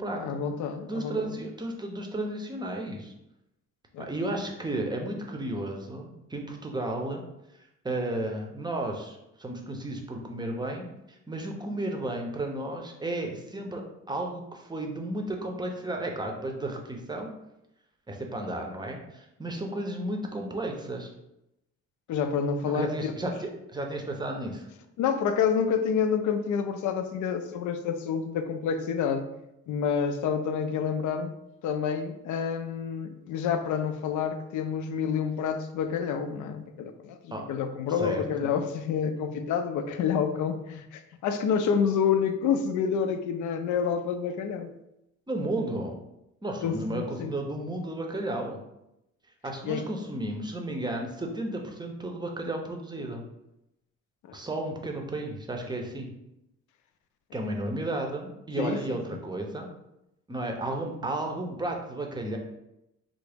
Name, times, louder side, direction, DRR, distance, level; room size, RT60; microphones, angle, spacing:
voice 1, 0.2-1.4 3.9-4.1 22.1-23.1 25.0-29.3 29.7-31.3 31.6-44.7 46.6-47.3 49.6-49.9 54.3-54.4 58.6-58.8 59.1-59.2, left 7 dB, 80° left, 8 dB, 0.4 m, -28 dB
voice 2, 0.9-3.1 4.0-7.2 7.8-10.9 11.3-17.3 18.1-21.1 22.7-24.7 37.3-37.4 37.9-38.3 45.3-46.0 46.4-48.6 49.4-53.2 54.3-56.1 57.3-59.7 60.3-62.4, right 1 dB, 15° right, 2 dB, 0.6 m, -33 dB
3.6 x 2.0 x 3.4 m, 0.86 s
cardioid pair, 90°, 30 cm